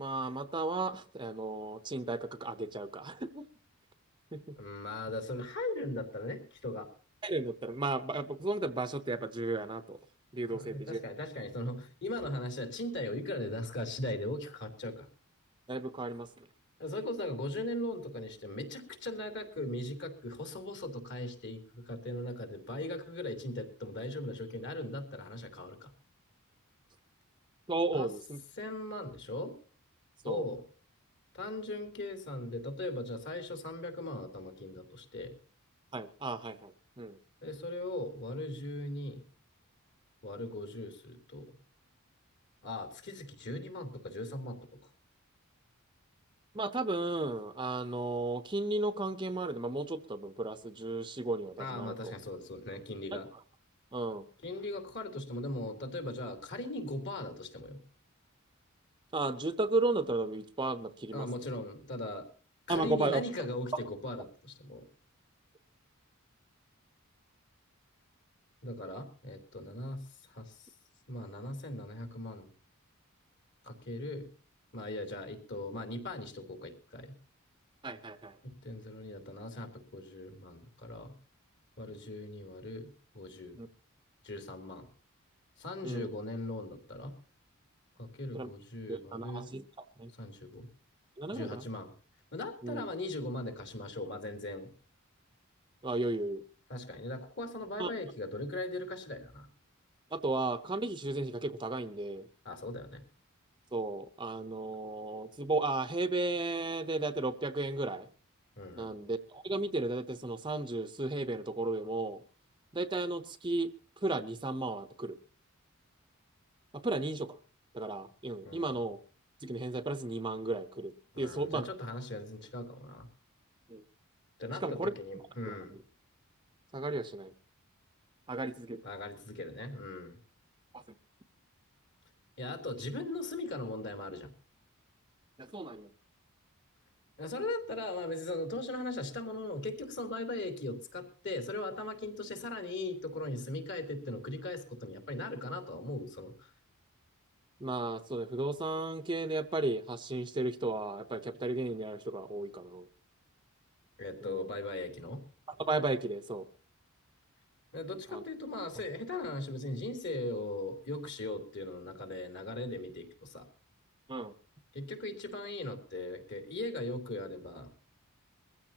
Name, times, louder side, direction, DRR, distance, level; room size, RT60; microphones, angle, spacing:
voice 1, 0.0-3.5 4.3-4.4 7.2-10.0 10.3-11.0 15.7-16.5 27.7-28.4 30.3-30.4 35.9-37.2 46.5-52.1 53.9-54.2 59.1-61.3 62.7-63.2 77.8-78.3 83.6-83.7 85.8-86.1 88.3-88.5 88.9-89.6 90.0-90.1 91.2-91.6 92.6-92.8 95.8-96.4 97.8-97.9 100.1-102.3 103.7-108.1 108.8-112.2 112.7-113.7 114.0-115.2 116.8-117.3 117.7-119.0 119.4-121.7 123.7-123.8 124.6-124.9 126.7-127.3 128.3-128.8 130.7-130.8 135.4-135.9 147.6-152.9 154.2-154.5 155.6-156.4 158.1-158.2 164.1-164.3, right 2 dB, 20° right, 11 dB, 0.8 m, -34 dB
voice 2, 4.6-6.9 10.5-15.1 16.8-25.9 27.9-28.1 28.6-29.5 30.2-30.6 31.3-35.3 37.4-39.2 40.2-41.6 42.6-44.8 51.6-53.3 54.4-57.8 61.1-62.3 62.7-64.9 68.6-70.7 71.1-72.5 73.6-74.3 74.7-77.1 78.4-81.1 81.8-83.6 84.2-84.9 85.6-87.1 88.0-89.5 90.2-90.7 91.3-91.9 92.3-94.7 96.7-99.5 102.5-103.0 108.6-108.9 118.4-118.8 121.1-123.1 124.4-125.8 128.8-130.2 132.4-134.3 137.2-146.5 154.0-155.2 157.7-163.5 164.7-167.7, left 1 dB, 55° left, 5 dB, 3.5 m, -39 dB
22.0 x 15.0 x 2.9 m, 0.38 s
head